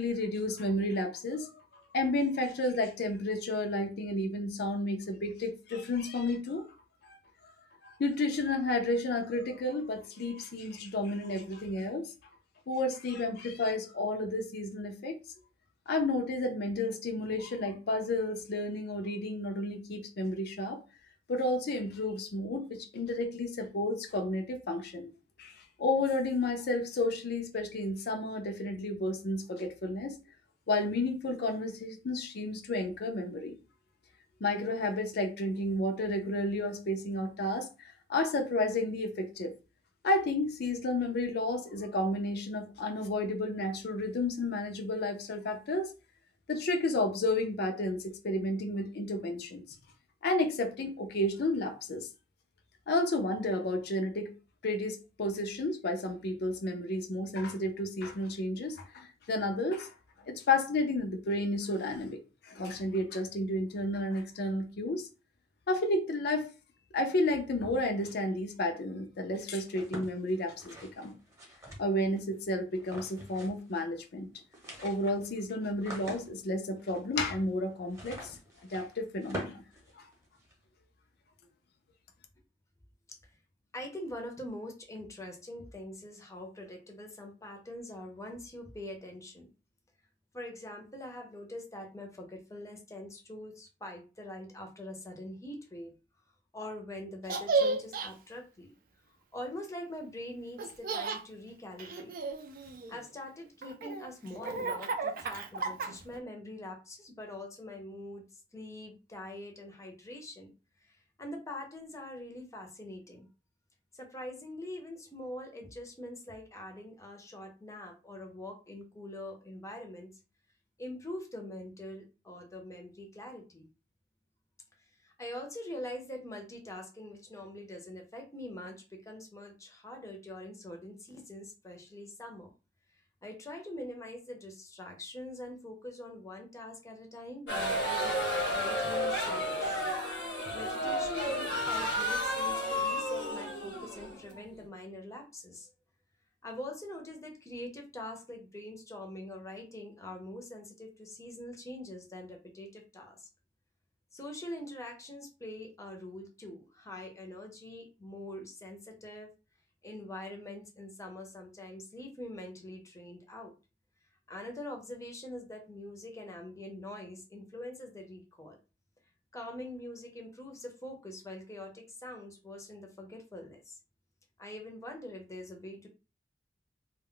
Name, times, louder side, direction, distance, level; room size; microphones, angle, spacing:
voice 1, 0.0-6.7 7.0-7.2 7.4-7.5 7.8-12.1 12.7-15.2 15.9-20.8 21.3-25.1 25.4-25.5 25.8-30.2 30.7-33.6 34.4-39.5 40.0-45.9 46.5-49.6 50.2-52.1 52.9-54.3 54.6-59.9 60.2-65.1 65.7-66.5 66.9-71.1 71.8-74.3 74.8-78.4 78.7-79.6 79.9-80.0, left 2 dB, 60° left, 0.5 m, -32 dB
sound 1, 69.7-72.2 72.8-73.7 74.0-74.1 74.4-80.5, right 1 dB, 15° right, 0.8 m, -46 dB
voice 2, 83.7-89.5 90.3-95.9 96.5-98.7 99.3-102.1 102.9-110.5 110.8-113.3 113.9-120.1 120.8-123.7 125.0-132.5 133.2-138.2 138.5-139.9 140.5-145.7 146.4-153.3 154.1-159.3 159.8-163.5 164.3-168.6 169.3-173.8 174.4-175.9, left 1 dB, 20° left, 0.6 m, -44 dB
Laughter, 97.2-98.1 100.6-101.2 101.8-103.0 103.6-106.2, right 4 dB, 50° right, 0.4 m, -33 dB
sound 2, 137.5-144.6, equal, 80° left, 1.1 m, -32 dB
2.2 x 2.0 x 3.6 m
head